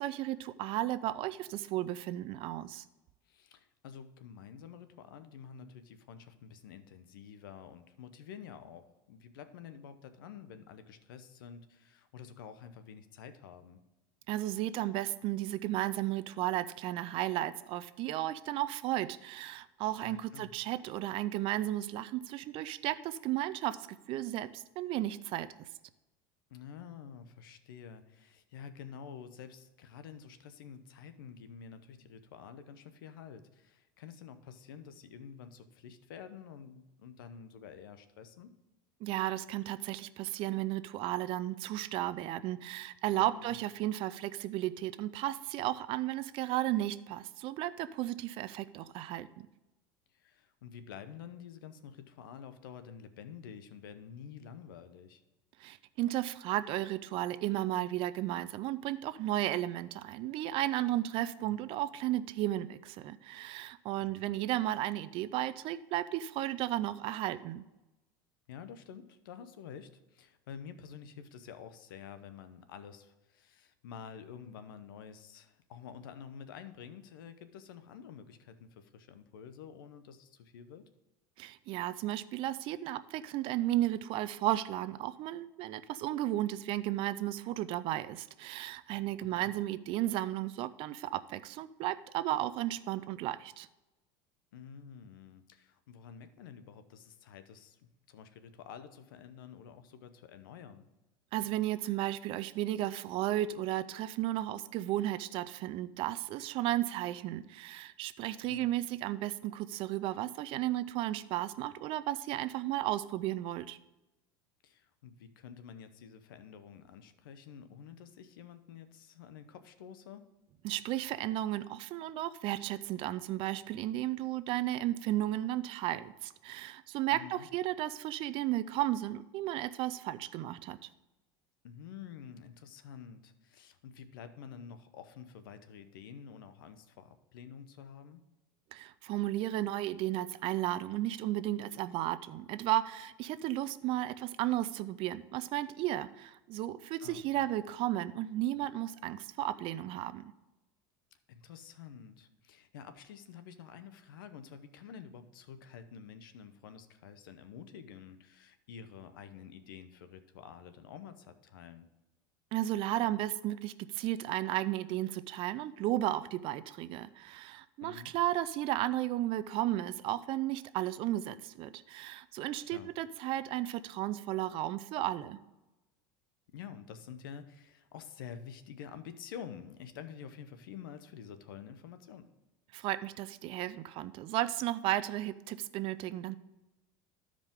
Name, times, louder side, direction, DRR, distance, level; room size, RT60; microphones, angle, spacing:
voice 1, 0.0-2.8 14.3-25.7 39.0-49.5 55.6-67.6 81.4-93.7 101.3-113.8 120.6-130.8 138.7-150.3 162.5-175.4 182.7-186.4, right 14 dB, 55° right, 15 dB, 0.5 m, -34 dB
voice 2, 3.3-13.8 20.0-20.5 26.5-38.5 43.2-43.6 50.1-55.2 61.4-61.6 64.0-64.4 68.5-80.8 89.2-89.6 94.5-100.8 108.5-108.7 114.6-120.3 127.1-127.5 131.6-138.2 147.0-147.5 151.3-161.9 167.8-168.1 172.6-172.9 176.5-182.3, left 7 dB, 90° left, 10 dB, 0.8 m, -49 dB
13.0 x 5.0 x 3.6 m, 1.0 s
supercardioid pair, 110°, 11 cm